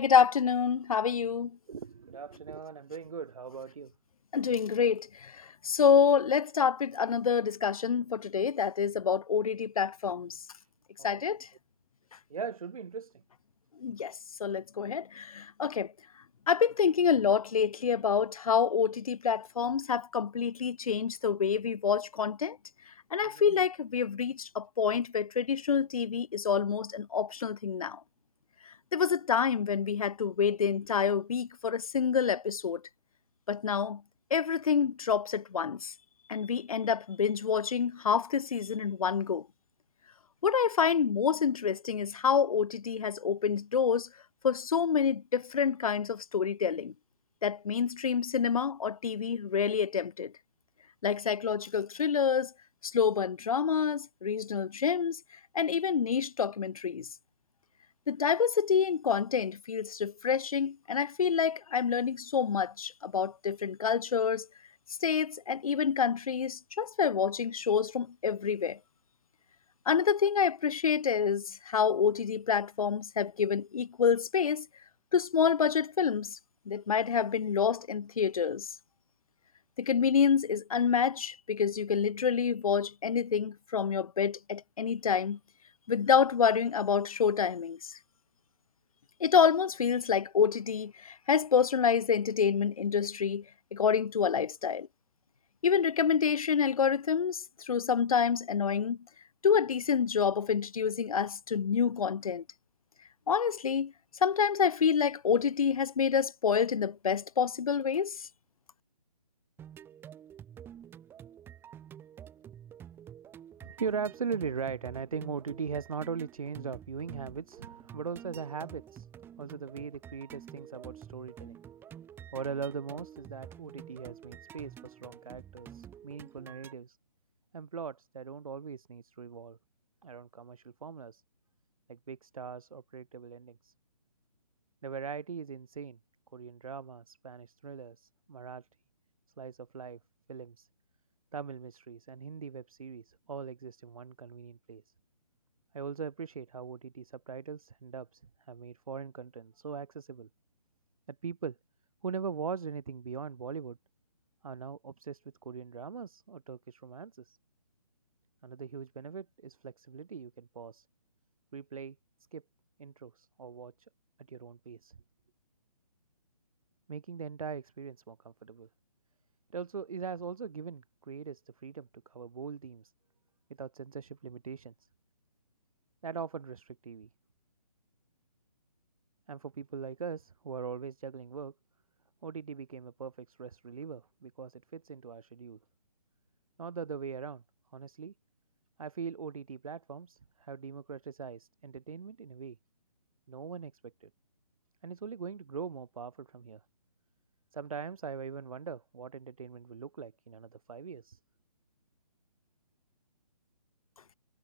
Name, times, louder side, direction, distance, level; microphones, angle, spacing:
voice 1, 0.0-1.6 4.3-10.4 11.0-11.5 13.8-15.9 16.5-22.6 23.1-28.0 28.7-32.8 33.5-34.0 34.3-35.9 36.3-39.5 40.4-44.1 44.4-46.9 47.4-50.3 51.0-52.5 52.8-55.2 55.5-57.1 58.1-64.5 65.0-68.8 69.9-74.7 75.1-76.4 76.7-78.7 79.8-85.4 85.9-88.0 89.2-93.4 93.7-94.9 95.6-99.0 99.4-102.4 103.3-103.9 104.2-108.2, left 7 dB, 60° left, 1.1 m, -27 dB
voice 2, 1.7-3.9 11.0-11.2 12.3-13.2 23.2-23.6 113.6-119.1 119.4-121.6 122.3-127.0 127.5-129.6 130.0-131.2 131.9-133.7 134.8-136.0 136.3-138.7 139.4-140.0 140.3-140.7 141.3-144.9 145.7-148.2 148.5-150.3 151.1-151.6 152.0-153.8 154.4-157.4 158.4-160.9 161.5-161.9 162.3-162.4 162.8-163.7 164.3-164.9 166.9-168.7 169.5-172.9 173.6-174.7 176.0-177.1 179.3-181.5 182.2-185.6 186.6-187.4 187.7-188.1 188.8-192.6 193.3-194.1 194.8-196.6 197.5-201.2, right 6 dB, 60° right, 5.0 m, -40 dB
sound 1, 109.6-126.7, right 9 dB, 10° right, 4.3 m, -49 dB
figure-of-eight pair, 150°, 20 cm